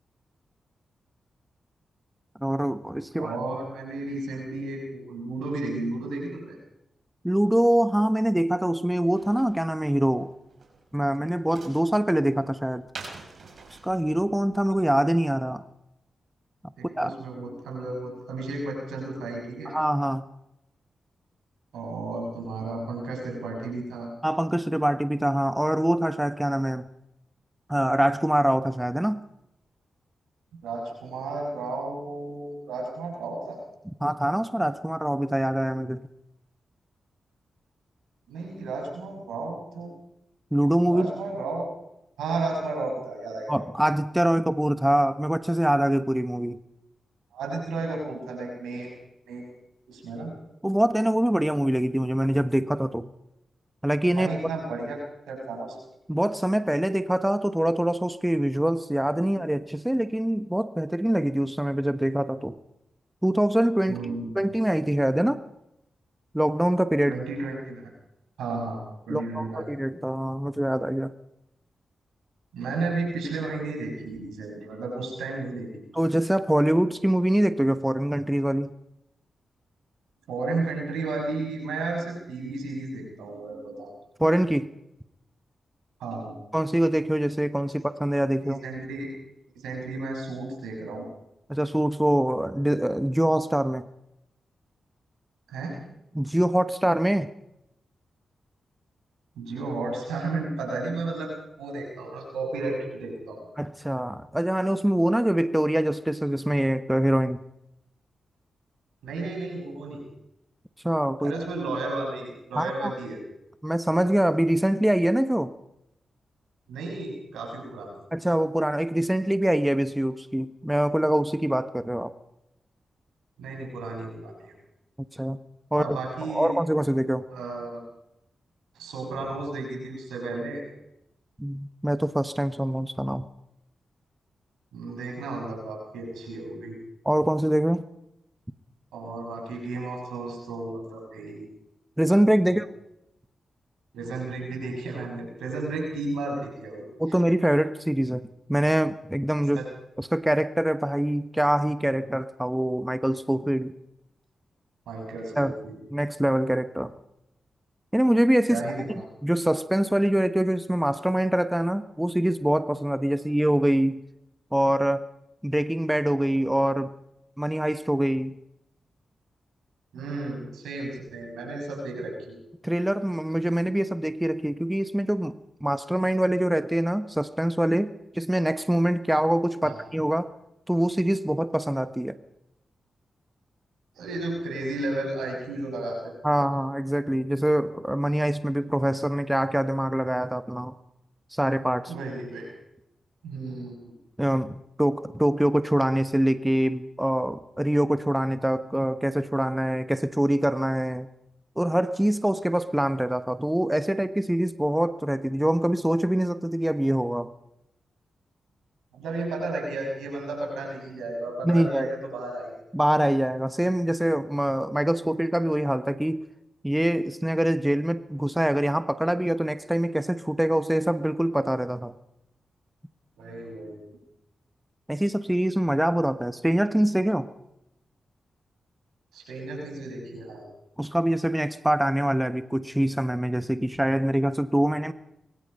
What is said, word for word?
और इसके बाद और मैंने रिसेंटली एक लूडो भी देखी, लूडो देखी तुमने? लूडो, हाँ मैंने देखा था। उसमें वो था ना, क्या नाम है हीरो, मैं, मैंने बहुत दो साल पहले देखा था शायद। उसका हीरो कौन था मेरे को याद ही नहीं आ रहा। आपको एक तो याद? उसमें वो था, मतलब वो अभिषेक बच्चन तो था ही, ठीक है। हाँ हाँ। और तुम्हारा पंकज त्रिपाठी भी था। हाँ पंकज त्रिपाठी भी था, हाँ। और वो था शायद, क्या नाम है, हाँ, राजकुमार राव था शायद, है ना? राजकुमार राव, राजकुमार राव था। हाँ था ना, उसमें राजकुमार राव भी था, याद आया मुझे। नहीं, राजकुमार राव तो, लूडो मूवी। राजकुमार राव, हाँ राजकुमार राव था, याद आ गया और मुझे। आदित्य रॉय कपूर था। मेरे को अच्छे से याद आ गई पूरी मूवी। आदित्य रॉय कपूर था, लाइक मेन मेन उसमें ना। वो बहुत है ना, वो भी बढ़िया मूवी लगी थी मुझे, मैंने जब देखा था तो। हालांकि इन्हें और इतना बढ़िया कंसेप्ट था ना उसका। बहुत समय पहले देखा था, तो थोड़ा थोड़ा सा उसके विजुअल्स याद नहीं आ रहे अच्छे से, लेकिन बहुत बेहतरीन लगी थी उस समय पे जब देखा था तो। ट्वेंटी ट्वेंटी हम्म। ट्वेंटी में आई थी शायद, है ना? लॉकडाउन का पीरियड। ट्वेंटी ट्वेंटी में, हाँ हाँ ट्वेंटी लॉकडाउन ट्वेंटी का में। पीरियड था, हाँ, मुझे याद आ गया। मैंने अभी पिछले महीने ही देखी थी रिसेंटली, मतलब उस टाइम नहीं देखी थी। तो जैसे आप हॉलीवुड्स की मूवी नहीं देखते हो क्या, फॉरेन कंट्रीज वाली? फॉरेन कंट्री वाली मैं यार सिर्फ टीवी सीरीज देखता हूँ, अगर बताऊँ तो। फॉरेन की हाँ। कौन सी को देखे हो, जैसे कौन सी पसंद है या देखे हो? रिसेंटली रिसेंटली मैं सूट्स देख रहा हूँ। अच्छा सूट्स, वो जियो हॉटस्टार में? हैं? जियो हॉटस्टार में? जियो हॉटस्टार में पता नहीं, मैं मतलब वो देखता हूँ, कॉपीराइट देखता हूँ। अच्छा। अच्छा हाँ, उसमें वो ना जो विक्टोरिया जस्टिस है, जिसमें ये एक हीरोइन। नहीं नहीं नहीं, वो नहीं। अच्छा कोई। अरे उसमें लॉयर वाली, हाँ लॉयर हाँ, वाली है। मैं समझ गया, अभी रिसेंटली आई है ना जो। नहीं, काफी पुरानी। अच्छा वो पुराना, एक रिसेंटली भी आई है अभी सूट्स की, मेरे को लगा उसी की बात कर रहे हो आप। नहीं नहीं, पुरानी पुरानी है। अच्छा। और और बाकी और कौन से कौन से देखे हो? सोप्रानोस देखी थी उससे पहले। मैं तो फर्स्ट टाइम सुन रहा हूँ उसका नाम। देखना, मतलब काफी अच्छी है वो भी। और कौन से देखे हो? और बाकी गेम ऑफ थ्रोन्स तो मतलब यही। प्रिजन ब्रेक देखे हो? प्रिजन ब्रेक भी देखी है मैंने, प्रिजन ब्रेक तीन बार देखी है वो। वो तो मेरी फेवरेट सीरीज है। मैंने एकदम जो सच। उसका कैरेक्टर है भाई, क्या ही कैरेक्टर था वो, Michael Scofield. Michael Scofield. Next level character. यानी मुझे भी ऐसी क्या ही सारी दिखा। जो सस्पेंस वाली जो रहती है, जो इसमें मास्टरमाइंड रहता है ना, वो सीरीज बहुत पसंद आती है। जैसे ये हो गई, और ब्रेकिंग बैड हो गई, और मनी हाइस्ट हो गई। हम्म, सेम सेम, मैंने सब देख रखी। थ्रिलर मुझे, मैंने भी ये सब देखी रखी है, क्योंकि इसमें जो मास्टरमाइंड वाले जो रहते हैं ना, सस्पेंस वाले, जिसमें नेक्स्ट मोमेंट क्या होगा कुछ पता नहीं हाँ। होगा, तो वो सीरीज बहुत पसंद आती है। अरे जो क्रेजी लेवल आईक्यू जो लगाते हैं। हाँ हाँ एग्जैक्टली exactly। जैसे मनी हाइस्ट में भी प्रोफेसर ने क्या क्या दिमाग लगाया था अपना, सारे पार्ट्स। वही वही। हम्म। टो, टोक्यो को छुड़ाने से लेके अ, रियो को छुड़ाने तक, अ, कैसे छुड़ाना है, कैसे चोरी करना है, और हर चीज का उसके पास प्लान रहता था। तो वो ऐसे टाइप की सीरीज बहुत रहती थी, जो हम कभी सोच भी नहीं सकते थे कि अब ये होगा। मतलब ये पता लग गया कि ये बंदा पकड़ा नहीं जाएगा, पकड़ा नहीं भी जाएगा जाएगा, तो बाहर आएगा। बाहर आ ही जाएगा। सेम जैसे म- माइकल स्कोफिल्ड का भी वही हाल था कि ये इसने अगर इस जेल में घुसा है, अगर यहाँ पकड़ा भी है, तो नेक्स्ट टाइम ये कैसे छूटेगा, उसे ये सब बिल्कुल पता रहता था। वही वही। ऐसी सब सीरीज में मजा बहुत आता है। स्ट्रेंजर थिंग्स देखे हो? स्ट्रेंजर थिंग्स भी देखी है, हाँ। उसका भी जैसे भी नेक्स्ट पार्ट आने वाला है अभी कुछ ही समय में, जैसे कि शायद मेरे ख्याल से दो महीने में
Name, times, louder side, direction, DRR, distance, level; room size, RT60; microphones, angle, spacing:
voice 1, 2.4-3.3 7.2-10.3 10.9-12.8 13.8-15.6 17.0-17.2 19.6-20.3 24.2-26.9 27.7-29.2 34.0-36.0 40.5-41.1 43.5-46.6 50.6-53.1 53.8-54.3 56.1-62.6 63.2-64.0 64.3-65.4 66.3-67.2 69.1-71.1 75.9-78.7 84.2-84.7 86.5-88.6 91.5-93.8 96.1-97.3 103.6-107.4 110.8-111.3 112.6-112.9 113.6-115.5 118.1-122.1 125.1-125.4 125.7-125.9 126.2-127.3 131.4-133.2 137.0-137.8 142.0-142.7 147.0-149.6 150.0-153.7 155.4-155.5 155.9-156.9 157.9-158.6 159.2-164.0 164.5-165.1 165.4-167.0 167.4-168.3 172.6-180.3 180.7-182.1 186.2-190.7 191.3-191.9 194.2-201.1 201.6-207.3 211.4-211.9 212.7-216.2 216.6-221.9 224.9-227.3 230.8-234.9, right 1 dB, 10° right, 11 dB, 1.2 m, -24 dB
voice 2, 3.1-6.6 16.8-19.8 21.7-24.1 30.6-33.6 38.3-40.0 40.9-41.6 42.2-43.6 47.3-49.0 49.3-49.5 49.9-50.3 54.2-55.0 55.3-55.8 63.9-64.4 67.1-67.9 68.4-69.7 72.5-75.7 80.3-83.9 86.0-86.4 88.4-89.1 89.5-91.1 95.5-95.8 99.3-101.3 101.6-103.5 109.0-110.0 111.2-113.2 116.7-118.0 123.4-124.5 125.7-126.5 127.3-127.8 128.7-130.6 134.7-136.8 138.9-141.5 142.5-142.6 143.9-146.9 149.6-149.7 154.9-155.8 158.5-159.0 169.9-172.4 179.6-179.8 183.9-186.5 191.9-192.5 193.2-193.9 209.0-212.5 223.2-223.8 229.1-230.5, right 3 dB, 90° right, 1 dB, 6.4 m, -33 dB
sound 1, 9.1-14.9, right 4 dB, 65° right, 5.3 m, -46 dB
23.0 x 21.5 x 5.5 m, 0.83 s
supercardioid pair, 45°, 0 cm